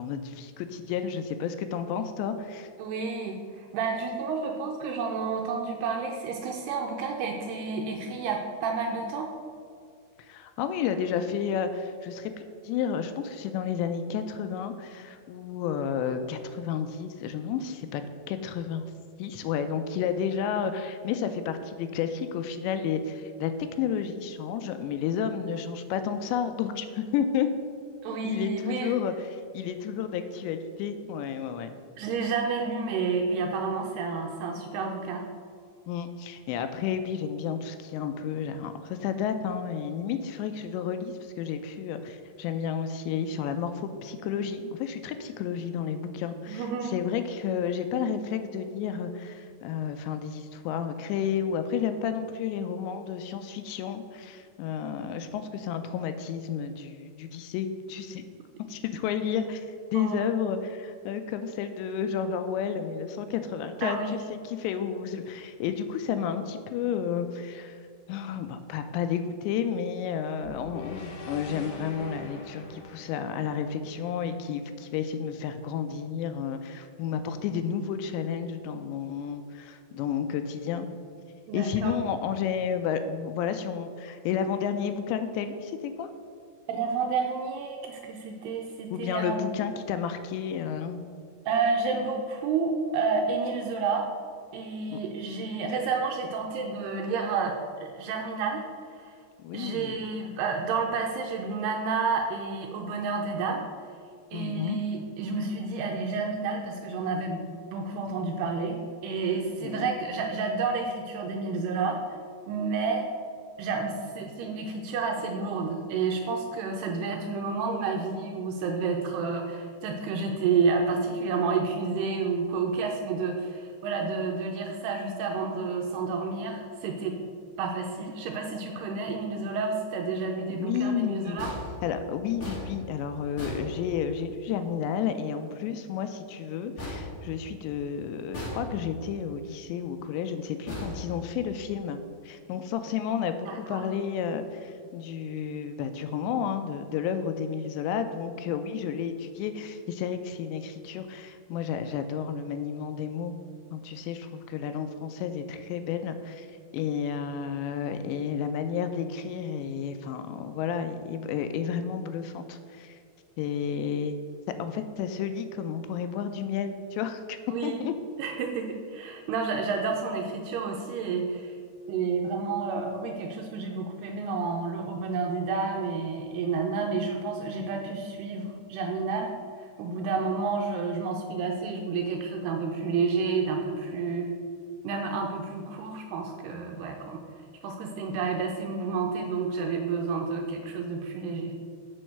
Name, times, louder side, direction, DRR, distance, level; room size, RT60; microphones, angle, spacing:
voice 1, 0.0-2.7 10.2-18.0 18.3-18.9 19.2-27.5 28.2-29.1 29.5-31.7 35.9-58.3 58.6-59.7 59.9-67.8 68.1-80.9 81.5-86.1 88.9-91.0 94.9-95.0 99.4-100.0 104.3-104.8 109.6-109.9 130.6-131.4 131.8-153.3 153.7-156.5 156.7-163.0 163.4-164.2 164.6-167.9, left 7 dB, 85° left, 9 dB, 2.7 m, -31 dB
voice 2, 2.8-9.3 28.0-28.9 32.0-35.2 46.5-46.9 59.9-60.3 63.8-64.2 81.5-81.9 86.7-89.4 91.5-94.1 94.5-98.6 98.9-99.1 99.5-103.6 104.3-107.4 107.7-108.7 109.0-112.2 112.5-113.1 113.6-127.1 127.6-131.5 143.5-143.8 167.5-167.8 168.2-171.6 171.9-184.3 184.8-187.2 187.6-191.6, right 4 dB, 80° right, 2 dB, 2.4 m, -30 dB
sound 1, 70.4-74.7, left 3 dB, 65° left, 2.2 m, -43 dB
sound 2, 131.4-134.4 136.8-137.9 138.3-139.2 140.7-141.8, left 1 dB, 40° left, 1.2 m, -38 dB
7.6 x 6.4 x 6.6 m, 2.3 s
omnidirectional pair, 5.2 m